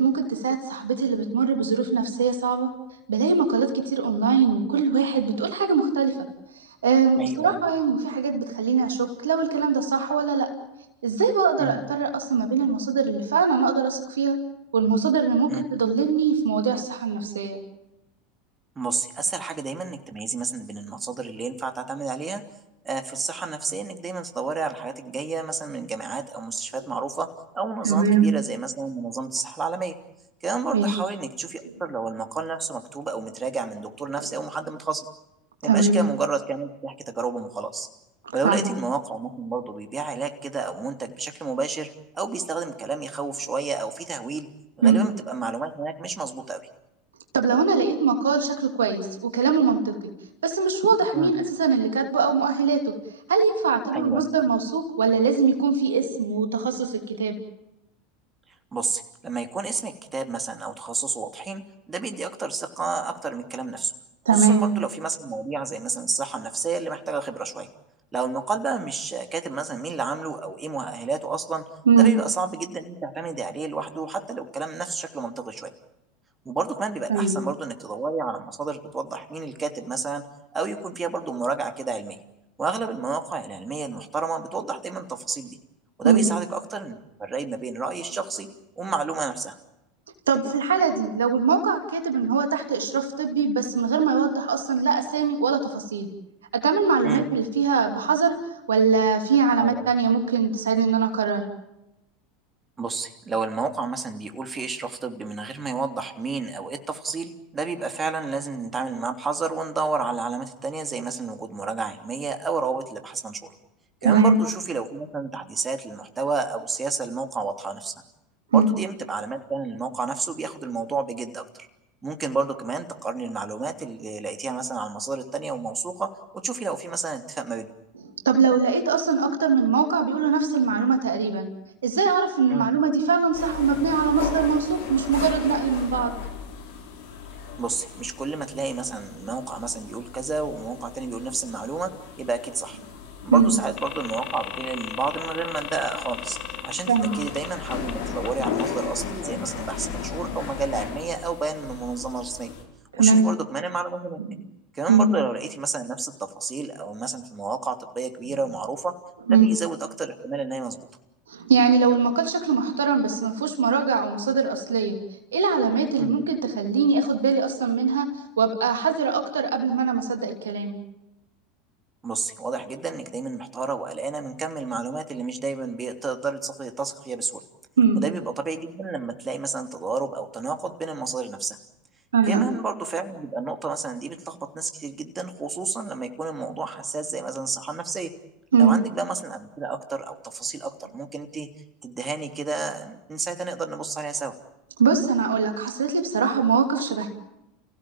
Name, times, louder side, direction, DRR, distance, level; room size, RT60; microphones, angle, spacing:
voice 1, 0.0-2.7 3.1-6.2 6.8-10.5 11.0-14.4 14.7-17.6 27.8-28.3 30.7-31.0 31.6-31.7 35.6-36.0 38.4-38.7 44.8-45.0 47.3-50.0 50.4-52.9 53.3-57.4 64.2-64.7 71.9-72.1 77.1-77.4 86.0-86.3 90.3-96.1 96.5-98.3 98.7-101.4 114.0-114.4 118.5-118.7 128.2-131.5 131.8-136.2 143.3-143.5 146.9-147.1 152.9-153.3 154.2-154.3 154.9-155.1 159.3-159.5 161.3-165.0 165.3-168.1 168.4-170.7 177.8-178.0 182.1-182.5 188.5-188.7 194.8-197.1, right 6 dB, 85° right, 5 dB, 2.7 m, -21 dB
voice 2, 7.2-7.6 11.6-11.8 15.5-15.6 18.8-22.4 22.8-27.3 27.5-30.0 30.4-35.1 35.6-37.9 38.3-41.9 42.1-44.5 44.8-46.6 51.1-51.3 53.9-54.3 58.7-63.9 64.3-67.7 68.1-71.6 72.0-75.7 76.4-80.2 80.5-82.2 82.6-85.6 86.0-88.5 88.8-89.5 97.0-97.2 99.6-99.9 102.8-113.5 114.0-117.9 118.5-121.4 122.0-127.7 132.5-132.7 137.6-141.9 142.2-142.8 143.2-146.4 146.6-152.5 153.0-154.2 154.7-158.9 159.3-160.8 166.0-166.1 172.0-177.4 178.0-181.6 182.3-188.1 188.6-191.5 191.8-194.3, right 4 dB, 25° right, 6 dB, 3.1 m, -30 dB
sound 1, 133.3-152.6, left 7 dB, 70° left, 5.2 m, -36 dB
sound 2, 143.8-147.9 148.2-148.6, left 11 dB, 45° left, 2.6 m, -35 dB
29.5 x 16.5 x 8.8 m, 0.92 s
hypercardioid pair, 85°, 0 cm